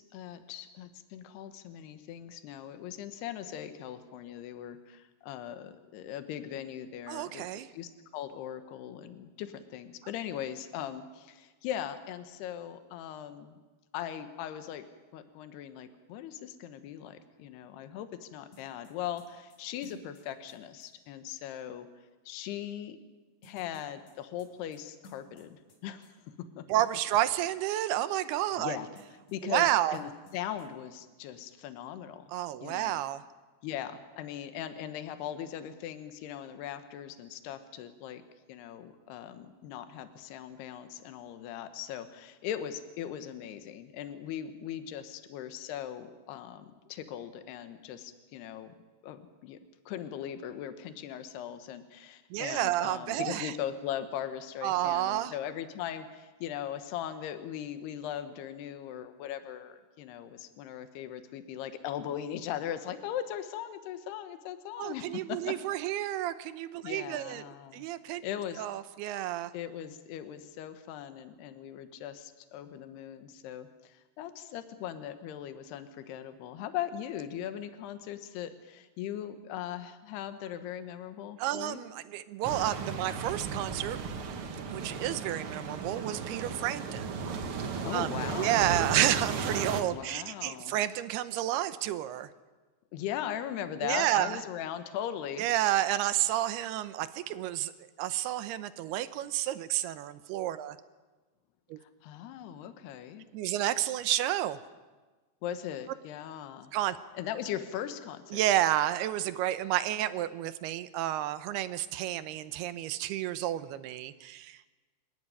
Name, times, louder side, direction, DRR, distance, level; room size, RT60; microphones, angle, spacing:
voice 1, 0.0-7.5 7.7-13.6 13.9-14.8 15.1-21.9 22.3-23.0 23.4-26.1 26.6-26.7 28.6-28.9 29.3-32.3 32.6-33.0 33.6-38.2 38.5-48.7 49.0-49.6 49.9-65.5 66.8-67.8 68.2-68.7 69.5-81.8 87.8-88.6 89.9-90.7 92.9-95.5 101.8-103.3 105.4-106.7 107.1-108.4, left 10 dB, 85° left, 9 dB, 3.2 m, -39 dB
voice 2, 7.1-7.7 26.7-28.8 29.4-30.0 32.3-33.2 52.3-53.5 54.6-55.3 64.8-67.4 67.7-68.2 68.6-69.5 81.4-84.0 84.7-87.1 87.9-92.3 93.8-94.4 95.4-97.7 98.0-100.8 101.7-101.8 103.3-104.6 106.7-107.0 108.3-114.7, right 13 dB, 80° right, 13 dB, 2.8 m, -30 dB
sound 1, 18.5-20.9 23.4-25.8 26.0-26.1 29.0-29.7 29.9-30.0 30.3-30.7, left 2 dB, 50° left, 4.9 m, -56 dB
sound 2, 82.4-89.8, right 5 dB, 60° right, 1.4 m, -35 dB
26.0 x 14.5 x 9.9 m, 1.3 s
omnidirectional pair, 4.6 m